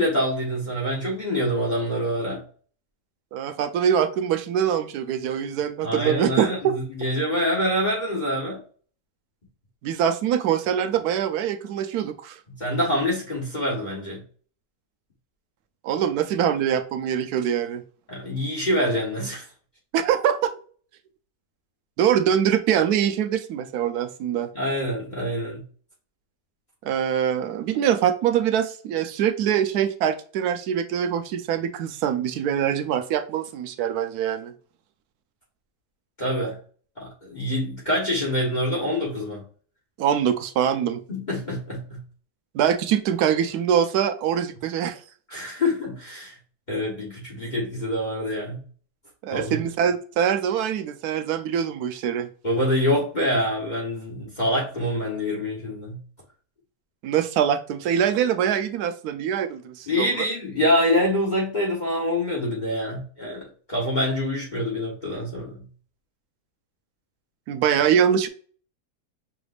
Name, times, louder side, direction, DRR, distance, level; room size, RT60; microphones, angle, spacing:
voice 1, 0.0-2.4 5.8-8.6 12.6-14.2 18.1-19.4 24.5-25.6 36.2-36.6 37.0-39.4 41.1-42.0 45.3-46.4 46.7-48.6 49.3-49.7 52.4-56.0 59.9-65.6, left 1 dB, 30° left, -5 dB, 1.3 m, -25 dB
voice 2, 3.3-6.8 9.8-12.4 15.8-17.8 19.9-20.5 22.0-24.5 26.8-34.5 40.0-41.0 42.5-45.0 49.2-52.3 57.0-60.3 67.5-68.3, right 9 dB, 75° right, 9 dB, 1.1 m, -23 dB
6.0 x 3.3 x 2.3 m, 0.42 s
omnidirectional pair, 1.7 m